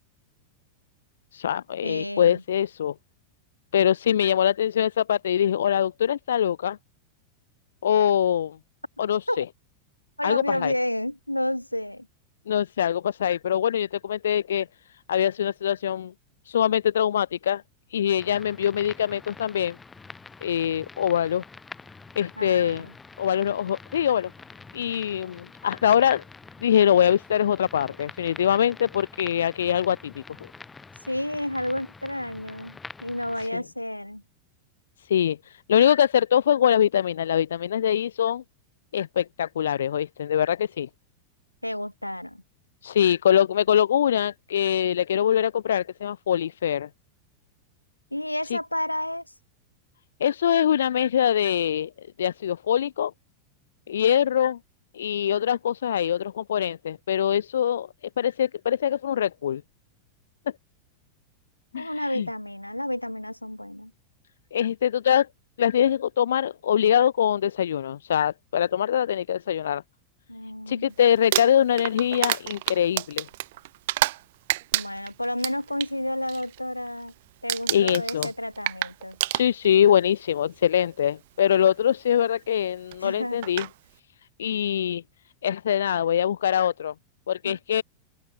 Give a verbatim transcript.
O sea, eh, puede ser eso. Pero sí me llamó la atención esa parte y dije, o la doctora está loca, o, o no sé, algo Algo pasa ahí. que, no sé. No sé, algo pasa ahí. Pero bueno, yo te comenté que había sido una situación sumamente traumática y ella me envió medicamentos también, eh, óvalos, este, óvalos, no, ojo, sí, óvalos. Y mm, hasta ahora dije, lo voy a visitar es otra parte, definitivamente, porque aquí hay algo atípico. Sí, es algo extraño. No debe Sí. ser. Sí, lo único que acertó fue con las vitaminas. Las vitaminas de ahí son espectaculares, ¿oíste? De verdad que sí. ¿Te gustaron? Sí, colo- me colocó una que la quiero volver a comprar que se llama Folifer. ¿Y eso Sí, para es? eso es una mezcla de, de ácido fólico, hierro y otras cosas ahí, otros componentes, pero eso eh, parece, que- parecía que fue un Red Bull. Una vitamina. Las vitaminas son buenas. Este, tú te las las tienes que tomar obligado con desayuno, o sea, para tomarte la tienes que desayunar. Sí que te recarga de una energía increíble Bueno, por lo menos consiguió la doctora que en buscaba el eso. tratamiento. Sí, sí, buenísimo, excelente. Pero el otro sí es verdad que no lo entendí. Y este nada, voy a buscar a otro. Porque es que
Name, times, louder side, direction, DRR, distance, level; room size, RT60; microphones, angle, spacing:
voice 1, 1.3-2.9 3.7-6.8 7.8-8.6 9.0-9.4 10.2-10.7 12.5-14.7 15.1-16.1 16.5-17.6 17.9-19.8 20.4-21.4 22.2-22.9 23.2-24.3 24.7-26.2 26.6-30.2 33.5-33.6 35.1-38.4 38.9-40.9 42.8-46.9 48.5-48.6 50.2-51.9 52.2-53.1 53.9-54.6 54.9-57.9 58.2-59.6 61.7-62.3 64.5-65.3 65.6-69.8 70.7-73.3 77.7-78.3 79.3-83.7 84.4-85.0 85.4-86.9 87.3-87.8, left 9 dB, 65° left, 0.8 m, -23 dB
voice 2, 1.8-2.4 9.3-9.4 10.2-12.1 22.4-22.9 31.1-34.2 41.6-42.4 48.1-49.2 61.8-63.9 70.3-70.9 74.7-77.1 77.4-79.2 83.0-83.4 87.4-87.6, left 1 dB, 85° left, 1.9 m, -31 dB
sound 1, 18.2-33.5, left 4 dB, 10° left, 1.4 m, -46 dB
Crumpling crinkling, 71.1-74.2 74.5-75.9 76.3-76.6 76.9-77.2 77.5-79.9 80.8-80.9 82.9-83.0 83.4-83.7, right 17 dB, 55° right, 0.5 m, -28 dB
open air
figure-of-eight pair, 90°, 0 cm